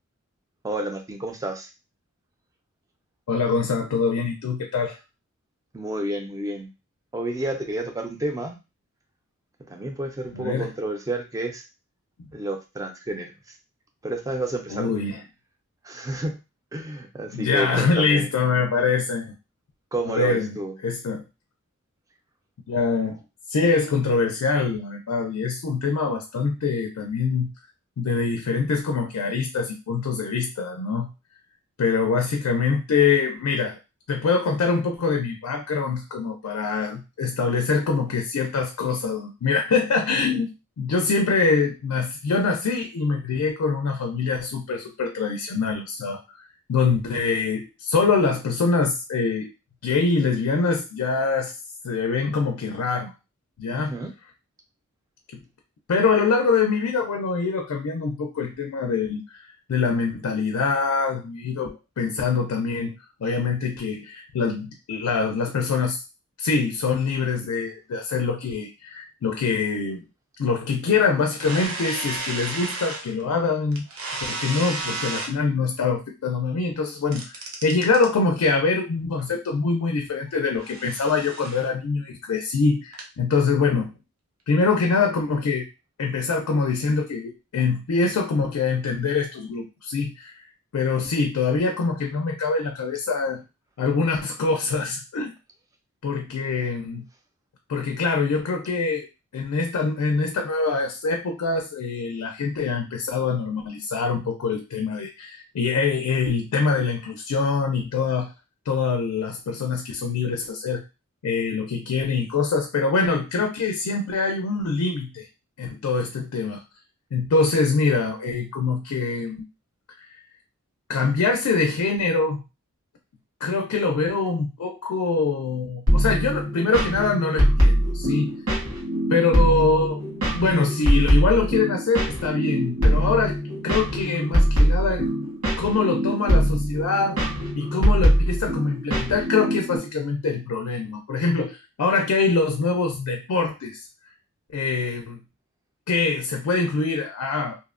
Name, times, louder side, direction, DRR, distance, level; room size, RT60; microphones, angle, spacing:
voice 1, 0.6-1.7 5.7-6.7 7.1-8.6 9.7-11.6 12.3-13.6 14.0-15.0 15.8-16.4 16.7-18.3 19.9-20.8 53.7-54.1, right 1 dB, 15° right, 4 dB, 0.3 m, -30 dB
voice 2, 3.3-5.0 10.3-10.7 14.7-15.2 17.3-19.3 20.0-20.6 20.8-21.2 22.7-23.2 23.5-27.5 28.0-31.1 31.8-33.8 34.1-49.5 49.8-51.5 51.8-53.1 53.6-54.0 55.9-66.0 66.4-70.0 70.4-73.9 74.3-83.9 84.5-85.7 86.0-90.3 90.7-93.4 93.8-95.3 96.0-97.0 97.7-99.1 99.3-108.3 108.7-110.8 111.2-115.3 115.6-116.6 117.1-119.5 120.9-122.4 123.4-128.3 129.1-130.0 130.3-133.4 133.6-135.1 135.6-137.2 137.6-143.9 144.5-145.2 145.9-147.6, left 4 dB, 85° left, 4 dB, 0.4 m, -24 dB
sound 1, 71.3-73.2 73.7-75.3 77.1-78.1 79.2-79.3 80.3-81.7 82.9-83.0 84.6-85.0, right 3 dB, 65° right, 0.6 m, -33 dB
sound 2, 125.9-139.8, equal, 90° right, 1.3 m, -22 dB
2.6 x 2.1 x 2.4 m, 0.27 s
head